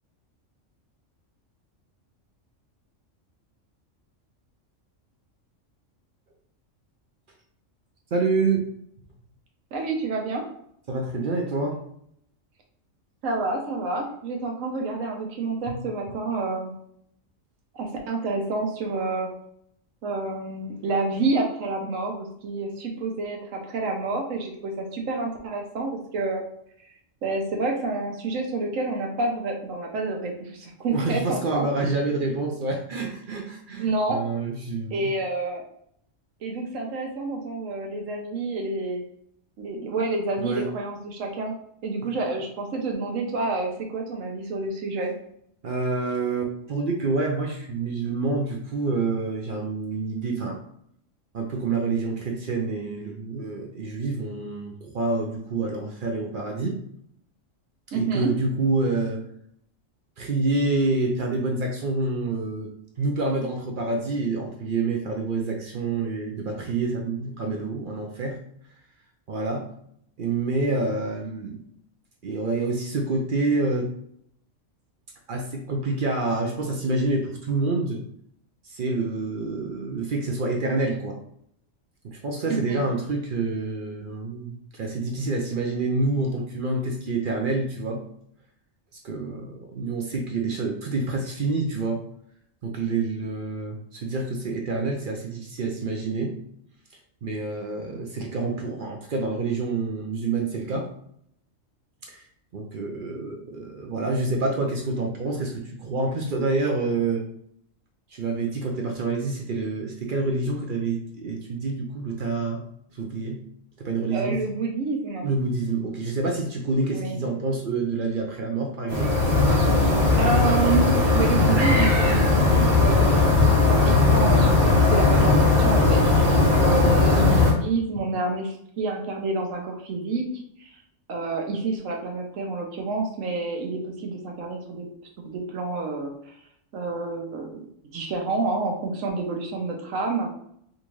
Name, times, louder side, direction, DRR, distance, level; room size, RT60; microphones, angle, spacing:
voice 1, 8.1-8.6 10.9-11.8 15.7-15.8 30.9-35.1 40.4-40.7 42.0-42.1 45.6-50.6 51.3-56.8 57.9-59.2 60.2-62.7 63.0-68.4 69.3-69.7 70.2-71.6 72.2-73.9 75.3-78.0 78.6-81.2 82.0-88.0 89.0-92.0 92.6-96.3 97.2-100.9 102.0-102.2 102.5-107.2 108.1-112.6 113.0-113.4 113.8-114.4 115.2-119.1 126.8-127.1, right 3 dB, 55° right, 1 dB, 0.6 m, -27 dB
voice 2, 9.7-10.4 13.2-16.8 17.7-19.3 20.0-26.4 27.2-31.7 33.8-34.2 34.9-35.7 36.4-39.0 39.6-41.5 41.8-45.1 57.9-58.3 82.5-82.8 114.1-115.3 116.9-117.2 120.2-120.9 121.1-123.2 123.5-126.0 126.3-130.2 130.6-130.7 131.1-134.9 135.2-136.3 136.7-137.7 137.9-140.4, right 3 dB, 85° right, 1 dB, 1.1 m, -28 dB
atmosphere-evening-birds, 118.9-127.5, left 3 dB, 35° right, 0.9 m, -18 dB
3.5 x 2.6 x 3.0 m, 0.69 s
omnidirectional pair, 1.3 m